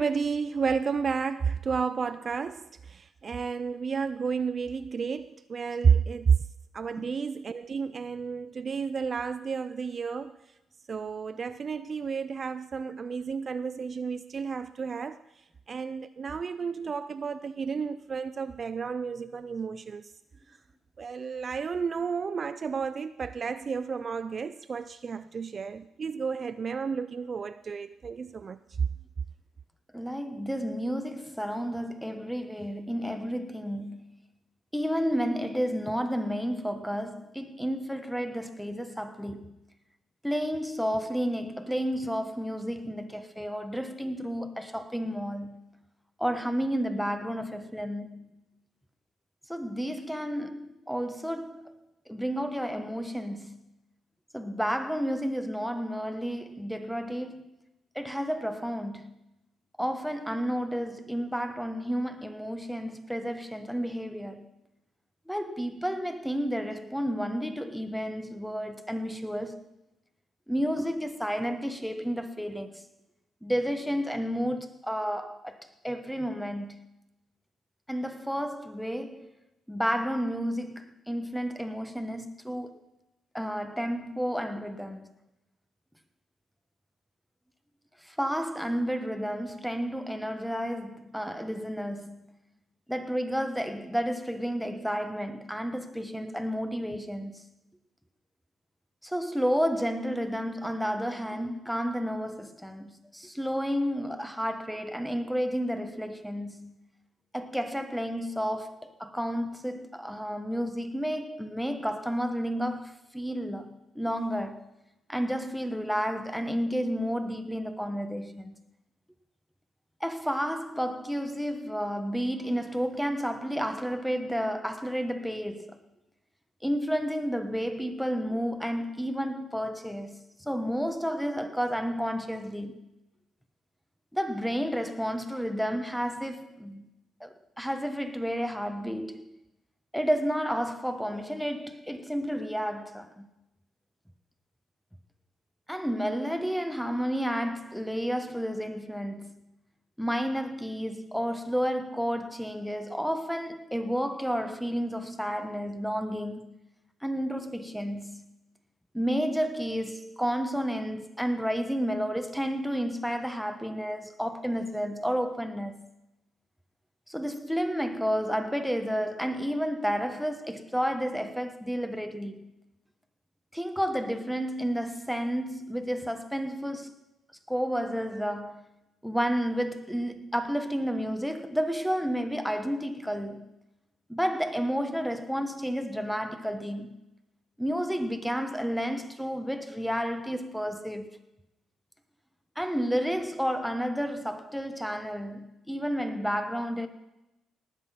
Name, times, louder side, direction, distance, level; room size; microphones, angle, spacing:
voice 1, 0.0-6.4 6.7-10.3 10.9-15.2 15.7-20.1 21.0-28.9, right 6 dB, 40° right, 0.4 m, -31 dB
voice 2, 29.9-34.1 34.7-39.5 40.2-45.6 46.2-48.3 49.5-51.8 52.1-53.7 54.3-57.4 57.9-59.2 59.8-64.5 65.3-69.6 70.5-72.8 73.4-76.9 77.9-79.3 79.7-82.8 83.3-85.1 88.0-92.3 92.9-97.4 99.0-106.8 107.3-114.7 115.1-118.5 120.0-125.8 126.6-132.9 134.1-136.9 137.2-139.4 139.9-143.3 145.7-149.4 150.0-156.6 157.0-158.3 158.9-165.9 167.1-172.5 173.5-177.0 177.5-178.6 179.0-183.5 184.1-187.0 187.6-191.2 192.6-196.9, equal, ahead, 1.2 m, -31 dB
19.0 x 8.0 x 5.8 m
cardioid pair, 90°, 0 cm